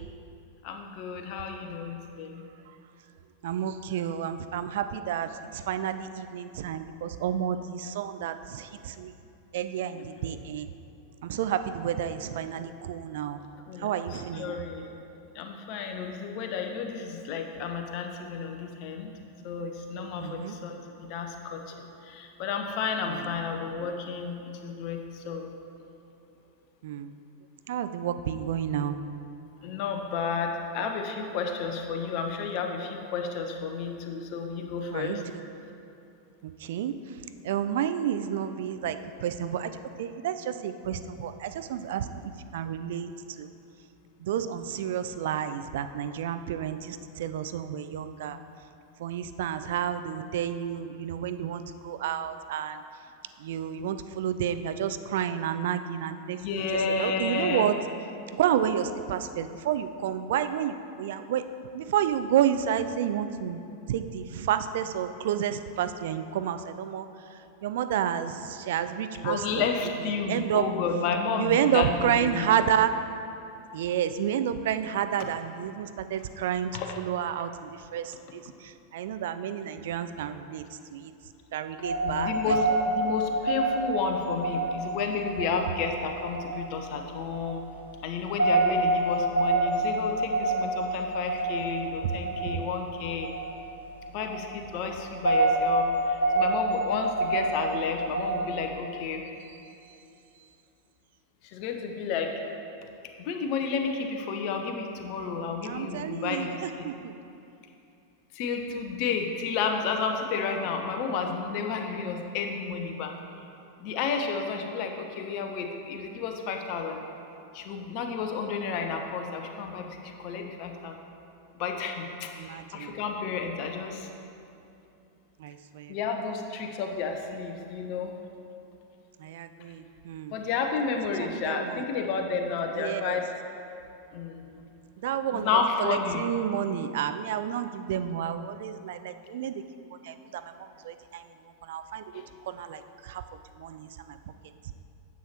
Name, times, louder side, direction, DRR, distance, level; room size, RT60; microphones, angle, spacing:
voice 1, 0.6-2.4 13.7-14.9 15.3-19.1 19.4-20.8 21.1-25.5 29.6-35.2 48.3-48.4 53.8-53.9 56.3-57.7 69.2-72.5 76.7-76.9 82.0-87.6 88.0-93.4 94.1-99.2 101.5-102.3 103.2-106.9 108.3-113.1 113.8-117.0 117.5-121.0 121.6-124.1 125.9-128.1 130.3-133.3 134.1-134.7 135.4-136.2 136.8-136.9 142.1-142.2, left 5 dB, 45° left, 4 dB, 0.8 m, -31 dB
voice 2, 3.4-9.1 9.5-10.7 11.2-13.4 13.8-14.5 20.1-20.6 23.1-23.3 26.8-27.1 27.7-29.0 34.9-35.2 36.4-37.2 37.4-42.1 42.5-43.1 43.4-43.5 44.2-48.4 49.0-52.8 53.4-56.4 56.7-57.7 58.3-61.4 61.7-63.6 63.9-69.7 70.0-70.7 71.4-72.9 73.7-81.1 81.5-82.6 105.6-107.1 122.4-123.0 125.4-126.0 129.2-130.4 131.1-131.9 132.8-133.2 135.0-139.6 140.0-140.5 140.8-141.2 141.6-143.2 143.6-144.2, right 9 dB, 55° right, 10 dB, 0.3 m, -30 dB
sound 1, 81.8-98.6, right 2 dB, 90° left, 1.2 m, -28 dB
9.7 x 7.4 x 2.9 m, 2.7 s
figure-of-eight pair, 90°, 0 cm